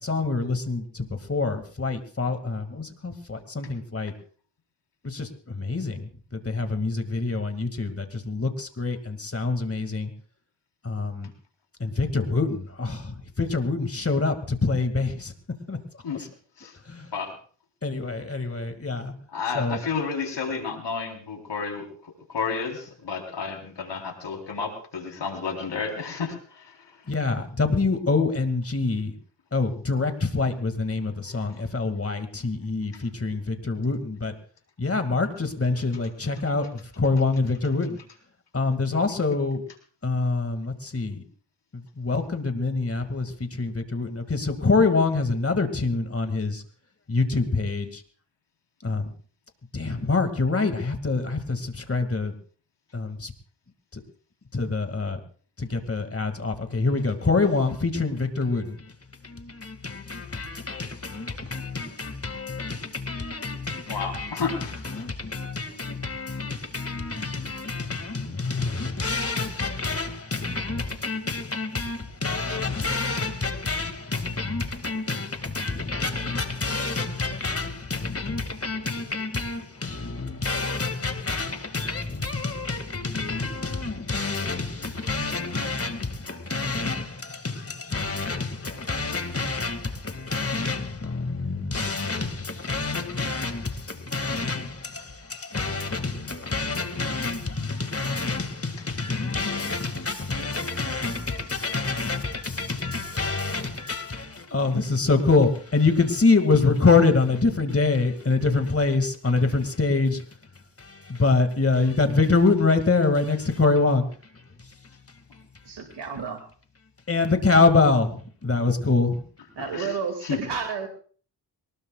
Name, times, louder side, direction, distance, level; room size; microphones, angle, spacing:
voice 1, 0.0-4.1 5.0-10.1 10.8-11.3 11.8-15.3 15.7-15.8 16.1-16.3 16.9-17.1 17.8-19.1 19.5-19.8 27.1-29.1 29.5-34.3 34.8-38.0 38.5-39.6 40.0-41.2 41.7-46.6 47.1-48.0 48.8-49.1 49.7-52.3 52.9-53.3 53.9-54.0 54.5-55.2 55.6-58.9 59.2-110.2 110.8-114.1 114.6-114.7 117.1-119.3, left 3 dB, 35° left, 2.2 m, -26 dB
voice 2, 19.3-21.9 22.3-26.7 63.9-65.0 119.6-119.9 120.2-120.4, left 5 dB, 80° left, 3.9 m, -31 dB
voice 3, 115.6-116.4 119.6-120.9, right 5 dB, 75° right, 2.3 m, -31 dB
23.0 x 19.5 x 2.4 m
cardioid pair, 75°, 42 cm